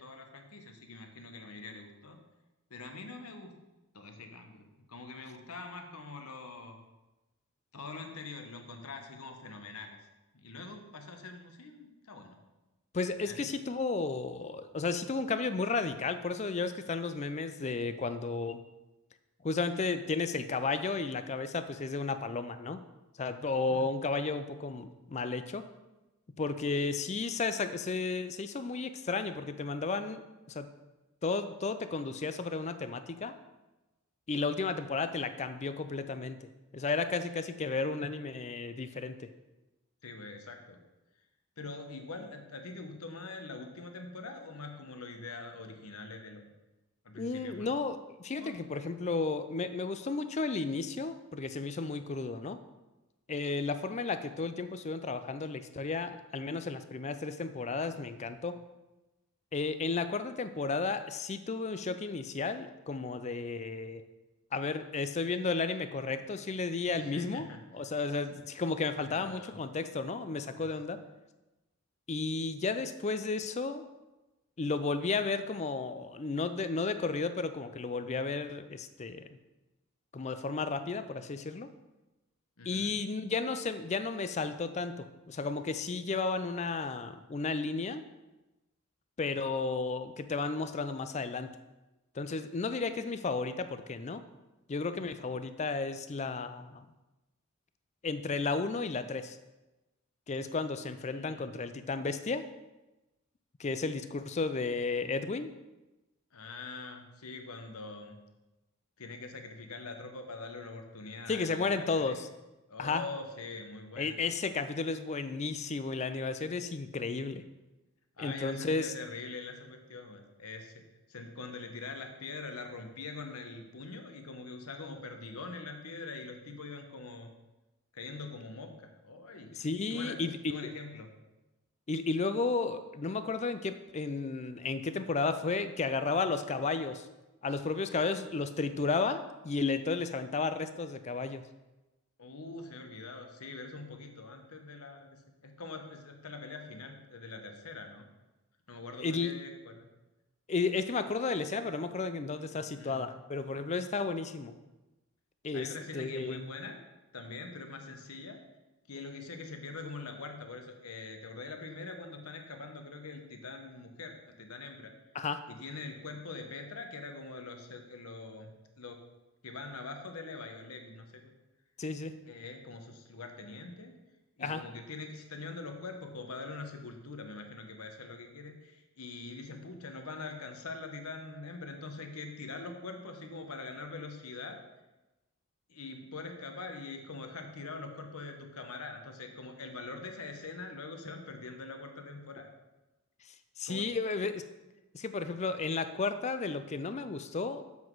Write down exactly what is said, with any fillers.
toda la franquicia, así que imagino que a la mayoría le gustó. Pero a mí no me gustó ese cambio. Como que me gustaba más como lo, todo lo anterior, lo encontraba así como fenomenales. Y luego pasó a ser un sí, está bueno. Pues es que sí tuvo, o sea, sí tuvo un cambio muy radical, por eso ya ves que están los memes de cuando justamente tienes el caballo y la cabeza pues es de una paloma, ¿no? O sea, o un caballo un poco mal hecho. Porque sí se, se, se hizo muy extraño, porque te mandaban, o sea, todo, todo te conducía sobre una temática y la última temporada te la cambió completamente. O sea, era casi casi que ver un anime diferente. Sí, pues, exacto. Pero igual, ¿a, a ti te gustó más la última temporada o más como las ideas originales de lo, al principio? Mm, Cuando... no, fíjate que, por ejemplo, me, me gustó mucho el inicio porque se me hizo muy crudo, ¿no? Eh, la forma en la que todo el tiempo estuvieron trabajando la historia, al menos en las primeras tres temporadas, me encantó. Eh, en la cuarta temporada sí tuve un shock inicial, como de, a ver, estoy viendo el anime correcto, sí le di al mismo, o sea, o sea, sí como que me faltaba mucho contexto, ¿no? Me sacó de onda. Y ya después de eso, lo volví a ver como, no de, no de corrido, pero como que lo volví a ver, este, como de forma rápida, por así decirlo. Ujú. Y ya no se, ya no me saltó tanto. O sea, como que sí llevaban una, una línea, pero que te van mostrando más adelante. Entonces, no diría que es mi favorita, ¿por qué no? Yo creo que mi favorita es la... entre la uno y la tres, que es cuando se enfrentan contra el Titán Bestia, que es el discurso de Edwin. Ah, sí, cuando tiene que sacrificar la tropa para darle una oportunidad Sí, que se al mueren todos. jefe. Oh, sí, Ajá. muy E- bueno. Ese capítulo es buenísimo y la animación es increíble. Ah, yo lo encontré Entonces, terrible esa cuestión, pues. Es, se- cuando le tiraban las piedras, las rompía con el puño y como que usaba como perdigones las piedras y los tipos iban como cayendo como moscas. ¡Ay! Qué, sí, buena- qué buen y, ejemplo. y, y luego, no me acuerdo en qué, en, en qué temporada fue que agarraba a los caballos, a los propios caballos, los trituraba y el- entonces les aventaba restos de caballos. Uh, se me ha olvidado. Sí, pero es un poquito antes de la... de ese- Es como es- hasta la pelea final de la tercera, ¿no? No me acuerdo cuál es, El- cuál. eh, es que me acuerdo de la escena, pero no me acuerdo en dónde está situada. Pero por ejemplo, está buenísimo. Hay otra escena que es muy Este, buena también, pero es más sencilla, que es lo que decía que se pierde como en la cuarta, por eso. Eh, ¿te acordás de la primera cuando están escapando, creo que el titán mujer, el titán hembra, y ajá. tienen el cuerpo de Petra, que era como de los, eh, los, los que van abajo de Levi o Levi, no sé, Sí, sí. que es como sus lugartenientes, y como que Ajá. tienen que se están llevando los cuerpos como para darle una sepultura, me imagino que puede ser lo que quiere, y dicen, pucha, nos van a alcanzar la titán hembra, entonces hay que tirar los cuerpos así como para ganar velocidad y poder escapar y es como dejar tirados los cuerpos de tus camaradas. Entonces, como el valor de esa escena luego se va perdiendo en la cuarta temporada. Como, Sí, es es que por ejemplo, en la cuarta de lo que no me gustó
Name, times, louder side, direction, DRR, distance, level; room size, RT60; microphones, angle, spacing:
voice 1, 0.0-2.2 2.7-3.6 3.9-6.8 7.7-10.0 10.3-12.4 13.3-13.5 23.7-23.8 40.0-40.8 41.6-46.4 47.0-47.7 48.4-48.5 66.9-67.9 69.0-69.6 70.5-70.7 82.6-82.9 101.0-101.5 106.3-108.2 109.0-112.2 112.7-114.2 118.2-120.8 121.1-127.3 127.9-129.5 129.9-131.1 142.2-148.1 148.7-149.9 152.5-153.0 155.5-156.8 157.1-158.4 158.9-164.9 165.5-168.5 168.8-169.0 169.4-171.3 172.2-174.0 174.4-184.6 185.7-192.5 193.7-193.9, left 3 dB, 80° left, 5 dB, 1.0 m, -44 dB
voice 2, 12.9-18.6 19.4-22.8 23.2-25.6 26.4-30.7 31.2-33.3 34.3-39.2 47.1-52.6 53.3-58.6 59.5-64.0 64.5-71.0 72.1-73.8 74.6-79.3 80.1-81.7 82.7-88.0 89.2-91.5 92.2-94.2 94.7-96.8 98.0-99.4 100.3-102.4 103.6-105.5 111.3-112.3 112.8-113.0 114.0-117.4 118.2-118.9 129.5-130.7 131.9-137.1 137.4-139.2 139.4-141.4 149.0-149.3 150.5-154.5 155.4-155.7 155.9-156.5 165.1-165.4 171.8-172.1 174.4-174.6 193.6-194.4 194.9-197.6, left 4 dB, 30° left, 11 dB, 0.4 m, -33 dB
7.3 x 6.0 x 4.6 m, 1.0 s
head